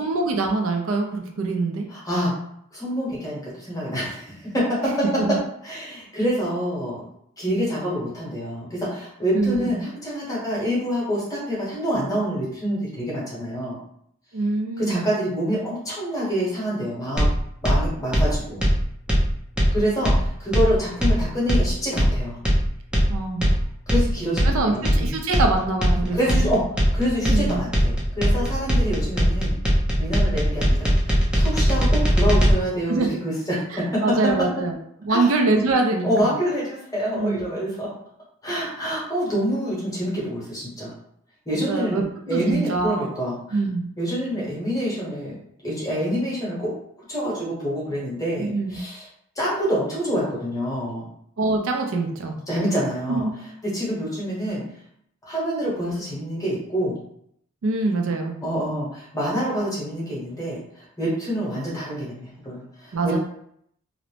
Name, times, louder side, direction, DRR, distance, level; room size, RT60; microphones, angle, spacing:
voice 1, 0.0-1.9 5.1-5.4 9.3-9.7 14.3-15.1 23.1-23.5 24.4-26.4 27.2-27.6 32.9-33.1 33.7-34.8 35.0-36.3 37.1-37.5 41.5-43.1 43.5-43.9 48.4-48.8 51.4-52.4 53.1-53.4 57.6-58.4 62.9-63.2, right 3 dB, 65° right, 3 dB, 0.4 m, -24 dB
voice 2, 1.9-2.3 2.7-5.0 5.6-7.0 7.4-13.8 14.8-17.3 17.6-18.6 19.7-22.4 23.9-25.1 26.1-29.6 30.0-33.8 34.2-34.3 35.1-35.3 36.0-37.9 38.4-40.9 41.5-43.6 44.0-45.3 45.6-46.7 47.1-49.1 49.4-51.1 52.5-53.3 53.6-54.6 55.2-56.9 58.4-63.2, equal, 15° left, -6 dB, 0.8 m, -26 dB
sound 1, 17.2-32.5, equal, 5° right, 0.4 m, -20 dB
2.5 x 2.0 x 3.1 m, 0.71 s
head